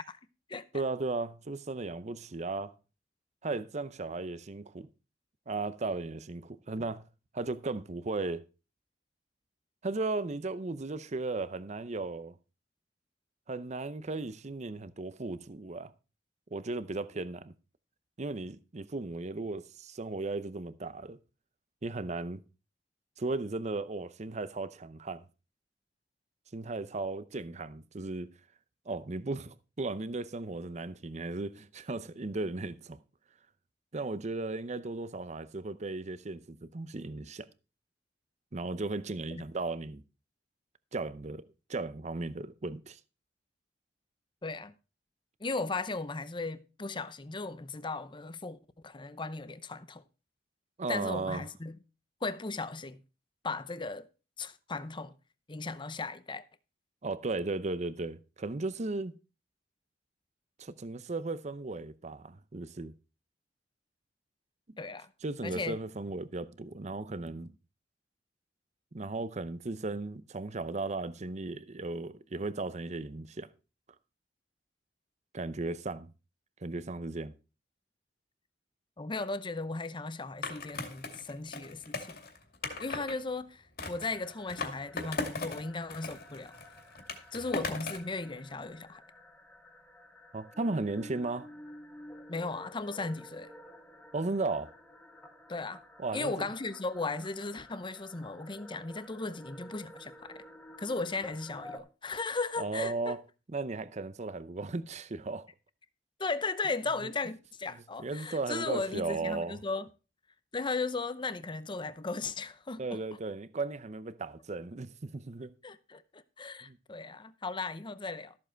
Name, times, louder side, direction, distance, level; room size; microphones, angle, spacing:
voice 1, 0.7-2.7 3.4-4.9 5.5-7.0 7.3-8.4 9.8-12.3 13.5-15.9 16.5-17.5 18.2-21.2 21.8-22.4 23.2-25.3 26.5-28.3 28.9-33.0 33.9-37.5 38.5-40.0 40.9-43.0 50.8-51.5 57.0-59.1 60.6-62.9 64.7-64.8 65.2-67.5 68.9-73.5 75.3-76.1 76.6-77.3 90.3-91.5 94.1-94.7 96.0-96.5 102.6-103.2 103.5-105.4 107.0-107.1 107.7-109.6 112.8-115.5 116.6-116.8, right 3 dB, 40° right, 0.7 m, -36 dB
voice 2, 44.4-44.7 45.4-48.6 48.8-50.0 50.9-51.8 52.2-53.0 53.4-54.1 54.4-55.1 55.5-56.4 64.8-65.1 65.4-65.8 79.0-82.2 82.8-86.5 87.3-89.0 92.3-93.5 95.5-95.8 96.1-100.4 100.8-103.2 106.2-109.9 110.5-113.0 115.6-118.4, left 3 dB, 25° left, 0.7 m, -36 dB
Skateboard, 80.4-83.2 83.8-85.6 85.9-88.1, left 3 dB, 60° left, 2.3 m, -38 dB
sound 1, 84.0-101.8, left 1 dB, 10° left, 1.2 m, -52 dB
13.5 x 7.6 x 4.5 m
head